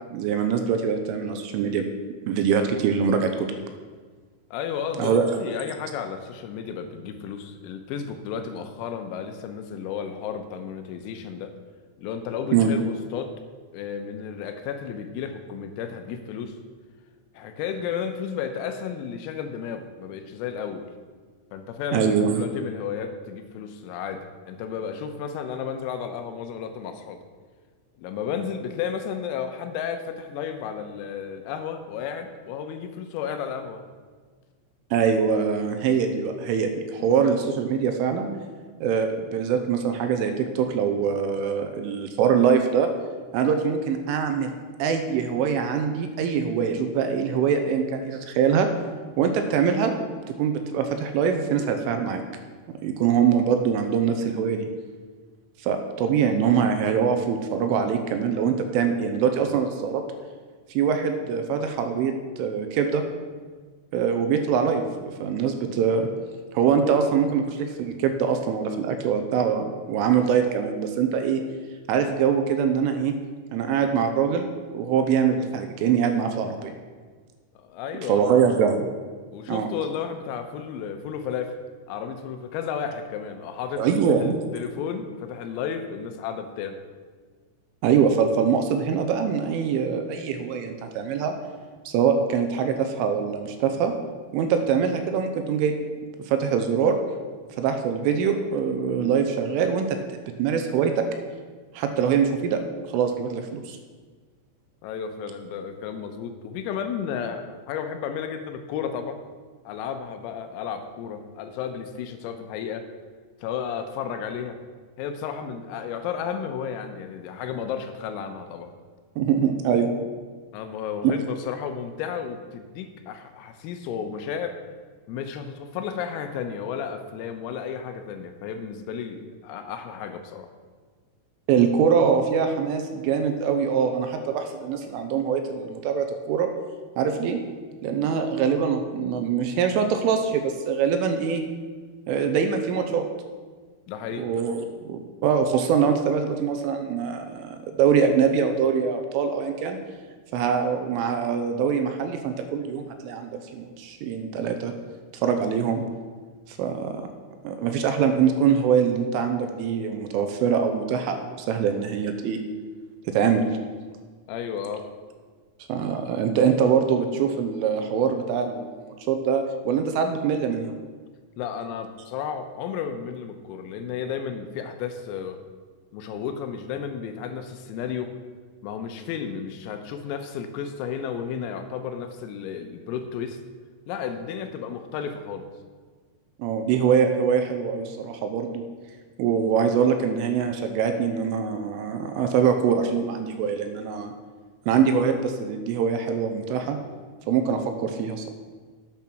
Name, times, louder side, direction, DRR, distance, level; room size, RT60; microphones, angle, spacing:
voice 1, 0.1-1.9 2.3-3.5 5.0-5.3 12.5-12.7 21.9-22.4 34.9-38.3 38.8-42.9 43.3-48.7 49.2-49.9 50.4-52.4 52.8-54.7 55.6-60.0 60.7-63.0 63.9-66.1 66.5-71.4 71.9-73.1 73.5-76.7 78.1-78.9 79.5-79.7 83.8-84.4 87.8-91.3 91.9-93.9 94.3-95.7 96.3-97.0 97.6-100.0 100.4-101.0 101.7-102.6 102.9-103.8 119.2-119.9 121.0-121.1 131.5-136.5 137.0-137.4 137.8-141.4 142.1-143.1 144.2-144.6 144.9-149.8 150.3-154.7 155.2-155.8 156.5-156.9 157.4-162.4 163.1-163.4 165.7-170.7 186.4-188.6 189.2-194.1 194.7-196.8 197.3-198.3, right 7 dB, 80° right, 6 dB, 3.2 m, -23 dB
voice 2, 4.5-11.5 12.0-13.3 13.7-16.6 17.4-20.9 21.5-27.2 28.0-33.9 37.0-37.2 77.6-78.3 79.3-81.6 81.9-86.8 104.8-109.2 109.7-112.8 113.4-114.6 115.0-118.7 120.5-124.6 125.1-130.5 143.9-144.3 164.3-164.9 171.4-175.4 175.9-178.1 178.6-183.4 183.9-185.5, left 7 dB, 90° left, 7 dB, 3.6 m, -33 dB
9.3 x 8.6 x 6.0 m, 1.5 s
omnidirectional pair, 6.0 m